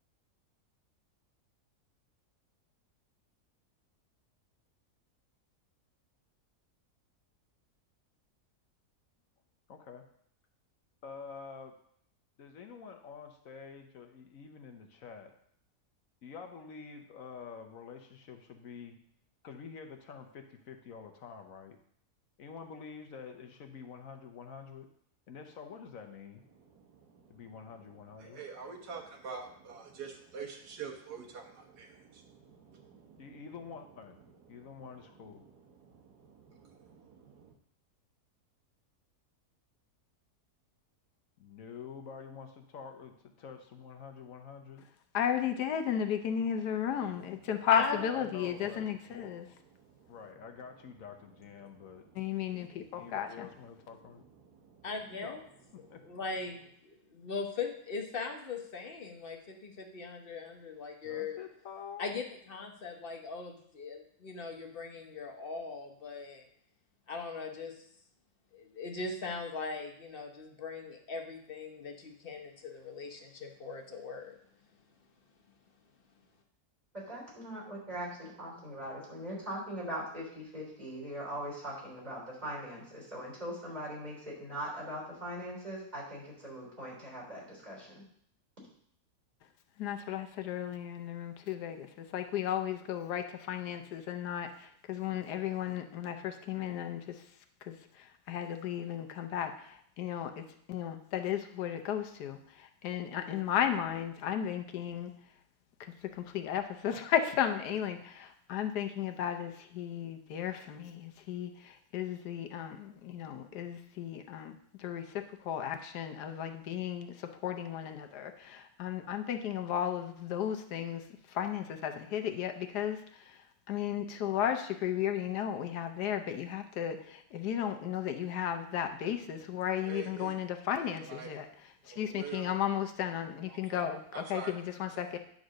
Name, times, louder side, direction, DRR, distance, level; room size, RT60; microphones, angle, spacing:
voice 1, 9.7-10.1 11.0-11.8 12.4-15.3 16.2-19.0 19.4-21.8 22.4-24.9 25.3-26.4 27.3-28.4 33.2-34.2 34.5-35.4 41.4-44.9 47.8-48.9 50.1-52.0 52.9-54.2 55.1-55.5 55.7-56.1 61.0-62.1, left 6 dB, 65° left, 6 dB, 1.1 m, -47 dB
voice 2, 26.5-27.6 28.2-33.4 34.3-37.5 46.7-46.8 49.3-50.2 51.6-53.1 54.2-54.9 55.8-56.0 129.9-130.3 130.7-131.4 131.8-132.6 133.5-133.8 134.1-134.5 134.9-135.2, right 5 dB, 85° right, 1 dB, 1.6 m, -48 dB
voice 3, 45.1-49.5 52.2-53.5 89.8-97.2 97.6-100.4 100.7-105.1 105.8-131.5 131.8-135.2, left 9 dB, 85° left, 6 dB, 1.3 m, -34 dB
voice 4, 47.7-48.1 54.8-55.4 56.1-61.4 62.0-66.5 67.1-67.8 68.5-74.3, left 4 dB, 40° left, 2 dB, 1.1 m, -40 dB
voice 5, 76.9-88.0, equal, 25° right, -5 dB, 3.3 m, -41 dB
9.6 x 3.9 x 6.3 m, 0.67 s
omnidirectional pair, 1.7 m